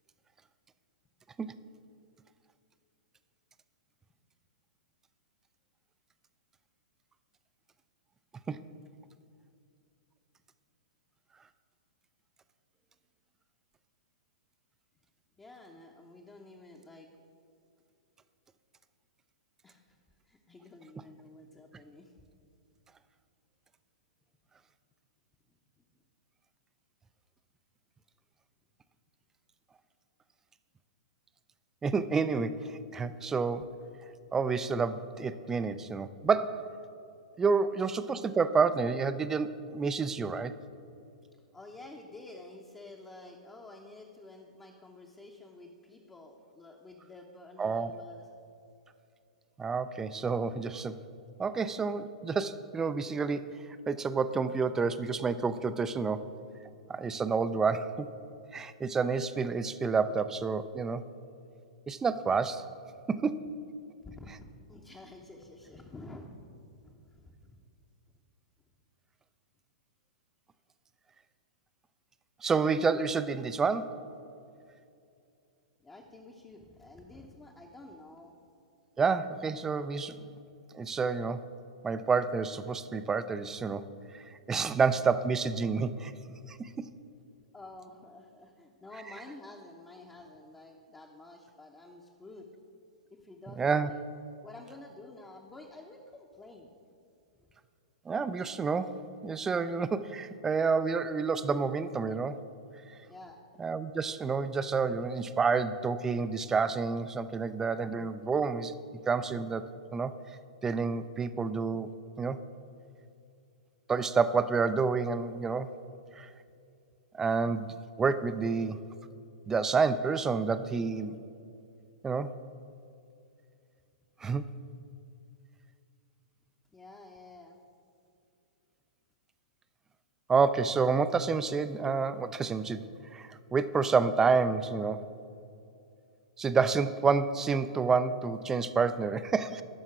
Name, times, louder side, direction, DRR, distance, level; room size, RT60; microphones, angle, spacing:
voice 1, 15.4-17.1 19.6-20.0 20.3-22.1 41.5-48.3 56.7-56.8 64.0-67.6 75.8-78.3 87.5-92.5 93.1-94.0 94.4-96.7 97.4-97.5 103.1-103.4 126.7-127.6, left 2 dB, 10° left, 0 dB, 0.7 m, -50 dB
voice 2, 31.8-33.8 34.3-36.7 37.4-40.5 47.6-47.9 49.6-51.0 51.4-56.3 56.9-58.1 58.5-61.0 61.9-62.7 63.1-63.4 72.4-74.0 79.0-80.2 80.7-81.4 81.8-83.8 84.1-86.1 86.5-86.9 93.6-93.9 98.1-102.4 103.6-108.7 109.1-110.1 110.6-111.9 112.2-112.4 113.9-115.7 116.2-116.3 117.1-118.8 119.5-121.2 122.0-122.3 124.2-124.5 130.3-132.9 133.1-135.1 136.4-139.6, right 5 dB, 15° right, 13 dB, 0.4 m, -29 dB
11.5 x 4.4 x 6.0 m, 2.6 s
hypercardioid pair, 115°, 3 cm